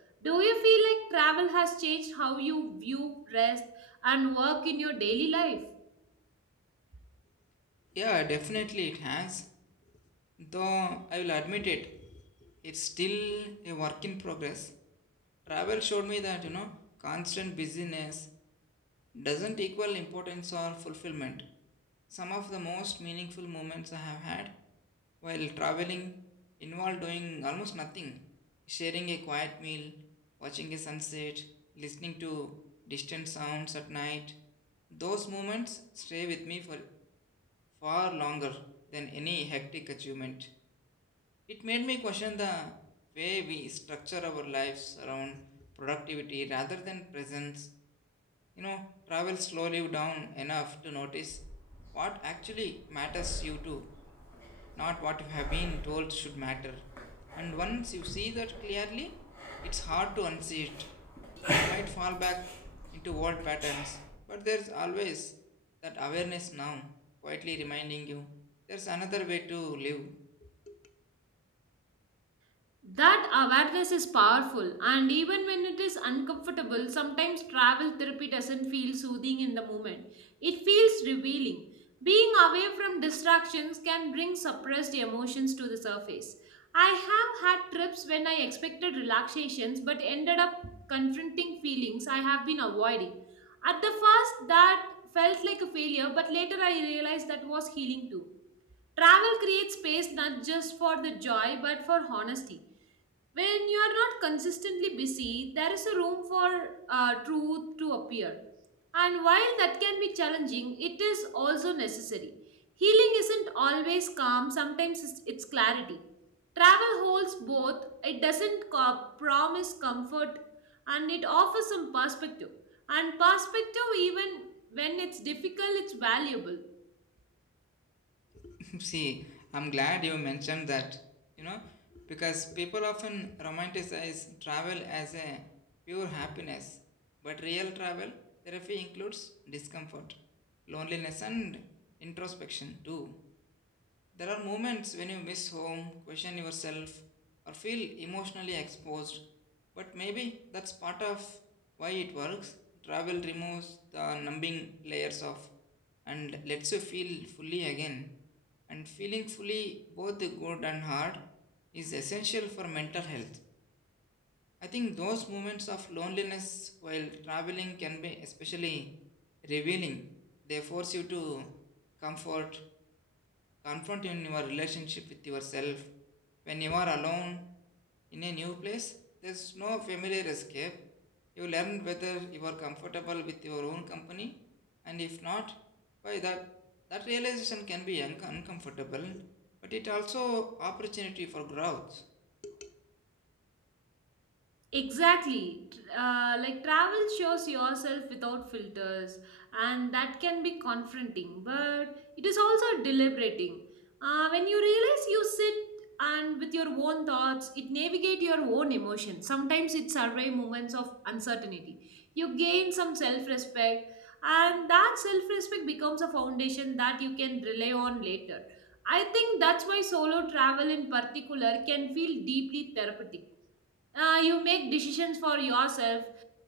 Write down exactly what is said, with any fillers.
Do you feel like travel has changed how you view rest and work in your daily life? Yeah, definitely it has. Though I will admit it, it's still a work in progress. Travel showed me that, you know, constant busyness doesn't equal importance or fulfillment. Some of the most meaningful moments I have had while traveling involved doing almost nothing, sharing a quiet meal, watching a sunset, listening to distant sounds at night. Those moments stay with me for far longer than any hectic achievement. It made me question the way we structure our lives around productivity rather than presence. You know, travel slowly down enough to notice what actually matters you to, not what you have been told should matter. And once you see that clearly, it's hard to unsee it. You might fall back into old patterns, but there's always that awareness now, quietly reminding you there's another way to live. That awareness is powerful, and even when it is uncomfortable, sometimes travel therapy doesn't feel soothing in the moment. It feels revealing. Being away from distractions can bring suppressed emotions to the surface. I have had trips when I expected relaxations but ended up confronting feelings I have been avoiding. At the first, that felt like a failure, but later I realized that was healing too. Travel creates space not just for the joy but for honesty. When you are not consistently busy, there is a room for uh, truth to appear. And while that can be challenging, it is also necessary. Healing isn't always calm, sometimes it's it's clarity. Travel holds both, it doesn't co- promise comfort and it offers some perspective. And perspective, even when it's difficult, it's valuable. See, I'm glad you mentioned that, you know, because people often romanticize travel as a pure happiness, but real travel therapy includes discomfort, loneliness, and introspection too. There are moments when you miss home, question yourself, or feel emotionally exposed, but maybe that's part of why it works. Travel removes the numbing layers of and lets you feel fully again. And feeling fully, both the good and hard, is essential for mental health. I think those moments of loneliness while traveling can be especially revealing. They force you to comfort confront in your relationship with yourself. When you are alone in a new place, there's no familiar escape. You learn whether you are comfortable with your own company, and if not, why that that realization can be un- uncomfortable, but it also opportunity for growth. Exactly. Tr- Uh, like travel shows yourself without filters, and that can be confronting, but it is also deliberating. Uh, when you realize you sit and with your own thoughts, it navigate your own emotions. Sometimes it survey moments of uncertainty. You gain some self-respect, and that self-respect becomes a foundation that you can rely on later. I think that's why solo travel in particular can feel deeply therapeutic. Uh, you make decisions for yourself,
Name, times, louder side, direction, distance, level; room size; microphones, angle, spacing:
voice 1, 0.2-3.7 4.0-5.6 72.8-80.0 80.4-81.6 82.0-86.3 86.7-90.6 90.9-93.2 93.6-98.2 99.0-102.6 103.4-108.4 108.9-112.3 112.8-116.0 116.6-120.5 120.9-122.5 122.9-124.4 124.7-126.6 194.7-203.6 204.0-205.7 206.0-213.9 214.2-218.4 218.8-223.1 223.9-226.1, right 5 dB, 70° right, 0.8 m, -28 dB
voice 2, 8.0-9.5 10.4-12.0 12.6-14.7 15.5-16.7 17.0-18.3 19.1-21.4 22.1-24.5 25.2-26.1 26.6-28.2 28.7-29.9 30.4-31.5 31.7-32.5 32.9-34.2 34.9-36.8 37.8-38.6 38.9-40.5 41.5-42.7 43.1-45.4 45.8-47.7 48.6-51.4 51.9-53.8 54.8-56.8 57.3-59.1 59.6-60.9 61.6-62.4 62.9-64.0 64.3-65.3 65.8-66.9 67.2-68.3 68.7-70.1 70.7-70.8 128.4-131.0 131.4-135.4 135.9-136.8 137.2-138.1 138.4-140.1 140.7-141.6 142.0-143.1 144.1-147.0 147.5-149.2 149.8-151.4 151.8-152.5 152.8-155.5 156.1-158.1 158.7-161.2 161.7-163.3 164.6-168.9 169.4-170.0 170.5-171.5 172.0-172.6 173.6-175.9 176.5-177.4 178.1-179.0 179.2-180.8 181.4-184.3 184.8-185.5 186.0-186.4 186.9-189.2 189.6-192.0 192.4-192.7, left 3 dB, 35° left, 0.6 m, -36 dB
sound 1, 51.3-64.1, equal, 10° left, 3.1 m, -41 dB
12.0 x 9.5 x 2.3 m
head